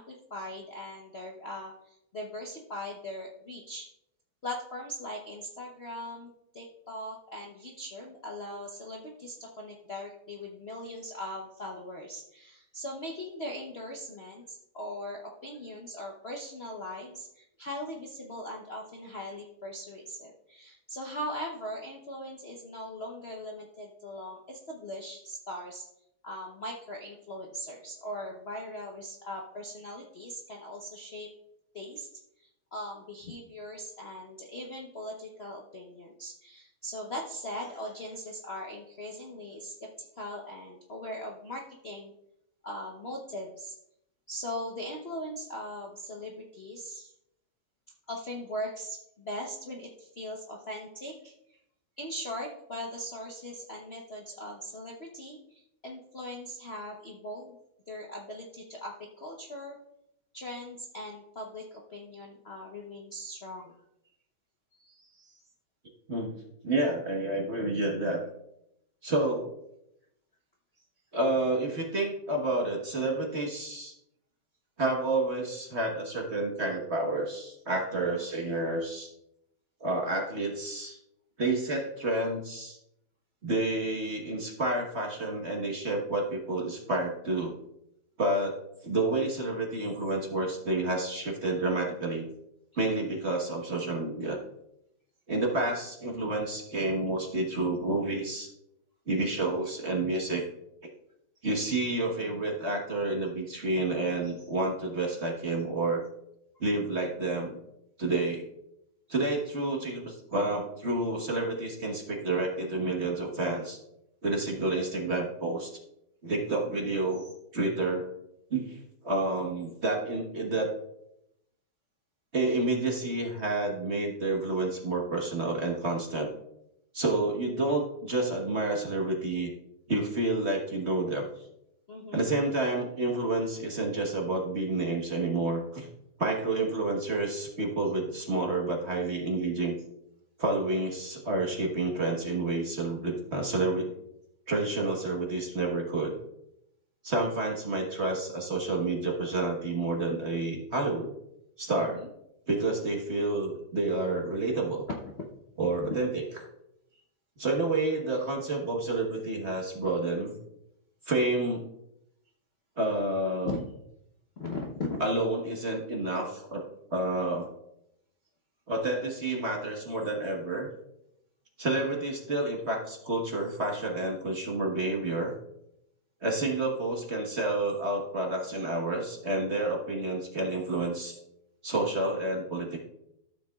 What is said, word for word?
amplified and their, uh, diversified their reach. Platforms like Instagram, TikTok, and YouTube allow celebrities to connect directly with millions of followers. So, making their endorsements or opinions or personal lives highly visible and often highly persuasive. So, however, influence is no longer limited to long established stars. Um, micro influencers or viral res- uh, personalities can also shape taste, um, behaviors, and even political opinions. So, that said, audiences are increasingly skeptical and aware of marketing uh, motives. So, the influence of celebrities often works best when it feels authentic. In short, while the sources and methods of celebrity influence have evolved, their ability to affect culture, trends, and public opinion uh, remains strong. Mm. Yeah, I, I agree with you on that. So, uh, if you think about it, celebrities have always had a certain kind of powers. Actors, singers, uh, athletes, they set trends, they inspire fashion, and they shape what people aspire to. But the way celebrity influence works today has shifted dramatically, mainly because of social media. In the past, influence came mostly through movies, T V shows, and music. You see your favorite actor in the big screen and want to dress like him or live like them today. Today, through uh, through celebrities can speak directly to millions of fans with a single Instagram post, TikTok video, Twitter. Um, that in, in that i- immediacy had made their influence more personal and constant. So you don't just admire a celebrity; you feel like you know them. At the Mm-hmm. same time, influence isn't just about big names anymore. Micro influencers, people with smaller but highly engaging followings, are shaping trends in ways celebra- uh, celebra- traditional celebrities never could. Some fans might trust a social media personality more than a Hollywood star Mm-hmm. because they feel they are relatable or authentic. So, in a way, the concept of celebrity has broadened. Fame uh, alone isn't enough. Uh, uh, authenticity matters more than ever. Celebrity still impacts culture, fashion, and consumer behavior. A single post can sell out products in hours, and their opinions can influence social and political.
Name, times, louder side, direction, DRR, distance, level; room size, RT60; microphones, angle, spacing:
voice 1, 0.0-3.9 4.4-25.9 26.2-31.3 31.7-32.1 32.4-42.1 42.6-43.8 44.3-47.1 48.1-51.6 52.0-57.6 57.9-59.8 60.3-63.8 64.7-65.4 69.0-69.1 78.0-78.3 131.9-132.3 151.9-152.1 154.9-155.3 155.8-155.9 156.9-157.0 163.4-163.6 164.4-165.0, left 1 dB, 45° left, -1 dB, 0.8 m, -40 dB
voice 2, 66.6-68.2 69.0-69.5 71.1-73.9 74.8-79.1 79.8-81.0 81.4-82.8 83.4-87.5 88.2-88.6 88.8-92.3 92.8-94.4 95.3-98.5 99.1-100.4 101.4-106.0 106.6-107.6 108.0-108.5 109.1-113.8 114.2-115.7 116.2-117.2 117.5-118.0 118.5-118.8 119.0-120.7 122.3-126.3 126.9-129.5 129.9-131.2 132.1-135.9 136.2-139.7 140.4-143.9 144.5-146.1 147.0-151.1 151.6-152.0 152.5-154.8 155.6-156.2 157.4-160.3 161.1-161.7 162.8-163.6 165.0-166.6 166.9-167.5 168.7-170.7 171.6-175.3 176.2-181.2 181.6-182.8, right 2 dB, 40° right, 0 dB, 1.3 m, -29 dB
13.5 x 7.5 x 2.3 m, 0.80 s
omnidirectional pair, 2.2 m